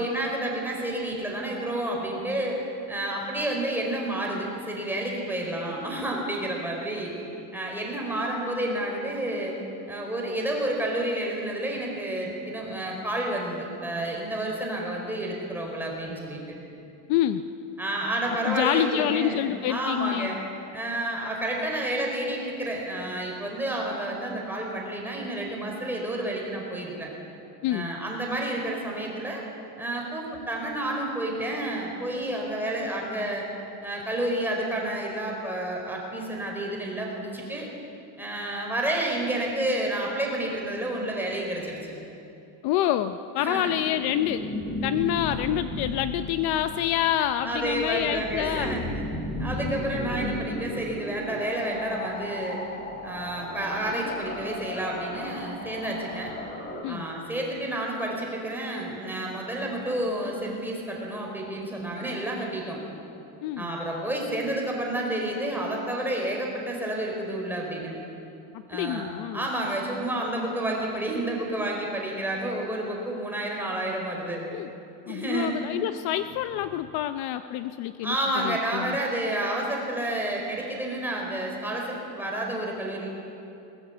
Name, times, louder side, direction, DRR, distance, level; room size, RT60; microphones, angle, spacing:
voice 1, 0.0-2.6 2.9-7.1 7.5-9.6 9.9-16.4 17.8-20.4 20.7-27.1 27.7-29.4 29.8-33.4 33.8-37.7 38.2-41.8 43.4-43.7 47.4-48.8 49.4-52.6 53.0-56.3 56.9-62.8 63.6-67.9 68.7-74.4 75.0-75.5 78.0-83.1, right 1 dB, 5° right, -1 dB, 4.6 m, -30 dB
voice 2, 17.1-17.5 18.4-20.3 27.6-27.9 42.6-44.5 44.8-48.8 56.8-57.0 63.4-63.7 68.7-69.4 74.5-74.7 75.1-78.1 78.4-79.0, left 12 dB, 55° left, 10 dB, 0.7 m, -27 dB
sound 1, 43.4-56.8, left 1 dB, 20° left, 2.8 m, -35 dB
22.0 x 20.0 x 8.1 m, 2.8 s
cardioid pair, 155°, 47 cm